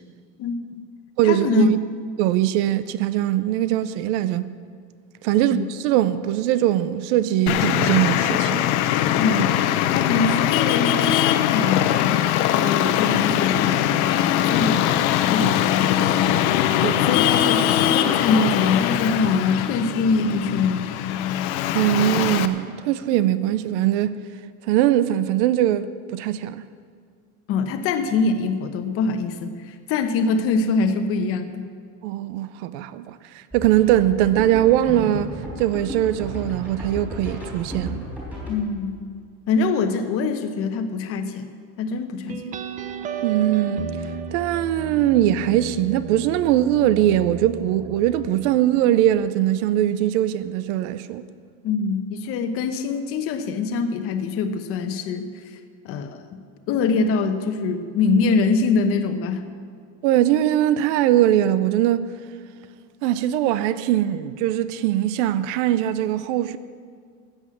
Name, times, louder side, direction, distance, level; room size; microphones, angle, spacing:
voice 1, 0.4-0.8 1.2-1.8 5.4-5.7 9.1-14.1 14.5-14.8 15.1-15.8 17.0-20.9 27.5-31.6 38.5-39.0 39.5-41.5 41.8-42.5 51.6-55.6 55.8-56.2 56.7-59.4, left 4 dB, 40° left, 1.0 m, -24 dB
voice 2, 1.2-1.8 2.2-4.4 5.2-8.6 16.8-17.2 21.7-24.2 24.7-26.6 32.0-38.1 43.2-43.9 44.3-51.2 60.0-62.1 63.0-66.6, right 12 dB, 80° right, 0.7 m, -21 dB
Traffic noise roadway noise, 7.5-22.5, left 11 dB, 75° left, 0.9 m, -21 dB
sound 1, 33.5-38.5, equal, 5° right, 3.6 m, -34 dB
sound 2, 42.3-49.4, right 5 dB, 20° right, 0.5 m, -34 dB
13.5 x 8.2 x 8.4 m
cardioid pair, 170°, 35 cm